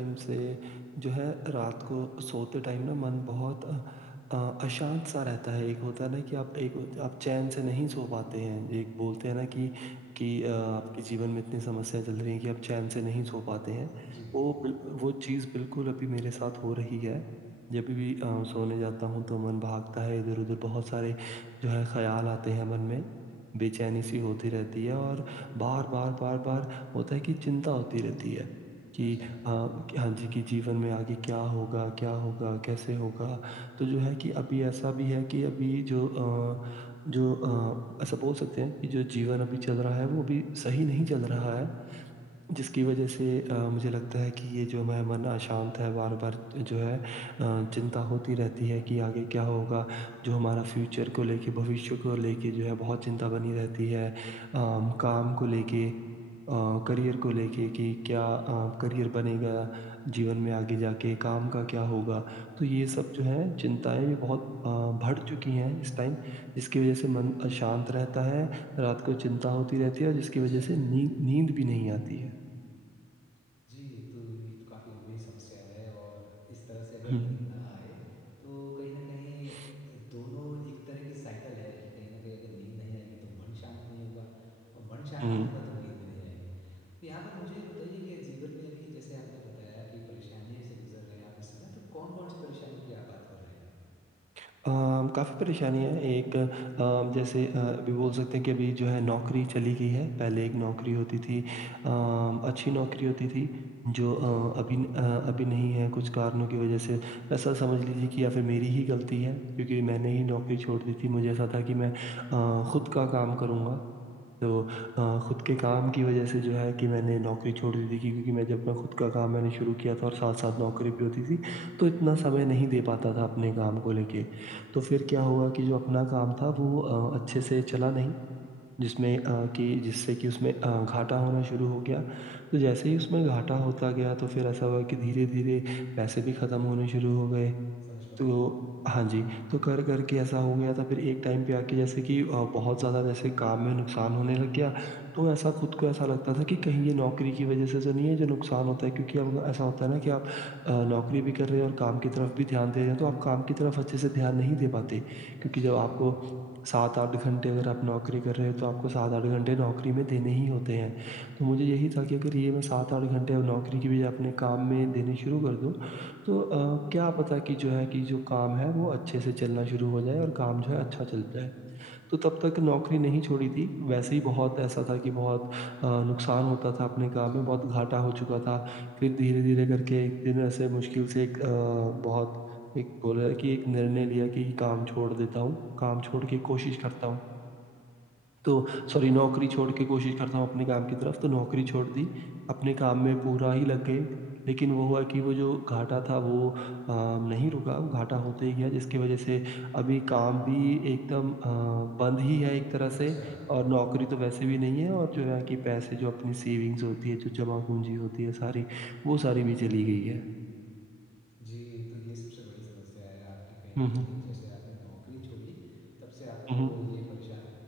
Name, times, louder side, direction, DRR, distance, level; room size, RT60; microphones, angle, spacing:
voice 1, 0.0-14.1 14.3-17.2 17.7-23.1 23.5-28.5 29.0-37.7 38.0-42.0 42.5-55.9 56.5-72.3 77.1-77.4 79.5-79.6 85.2-85.5 94.4-103.5 103.8-113.8 114.4-128.1 128.8-137.5 138.2-138.5 138.8-156.1 156.6-171.5 171.8-182.3 182.7-187.2 188.4-192.3 192.6-194.1 194.5-203.2 203.5-210.2 213.8-214.1 216.5-216.8, right 3 dB, 35° right, 11 dB, 0.5 m, -29 dB
voice 2, 14.0-14.4 29.0-29.3 48.7-48.9 70.3-70.7 73.7-78.0 78.4-93.6 104.2-104.4 120.4-120.7 137.9-138.3 155.4-155.9 177.3-177.5 202.9-203.4 211.4-217.4, equal, 35° left, -4 dB, 1.5 m, -45 dB
15.5 x 9.5 x 4.8 m, 2.3 s
head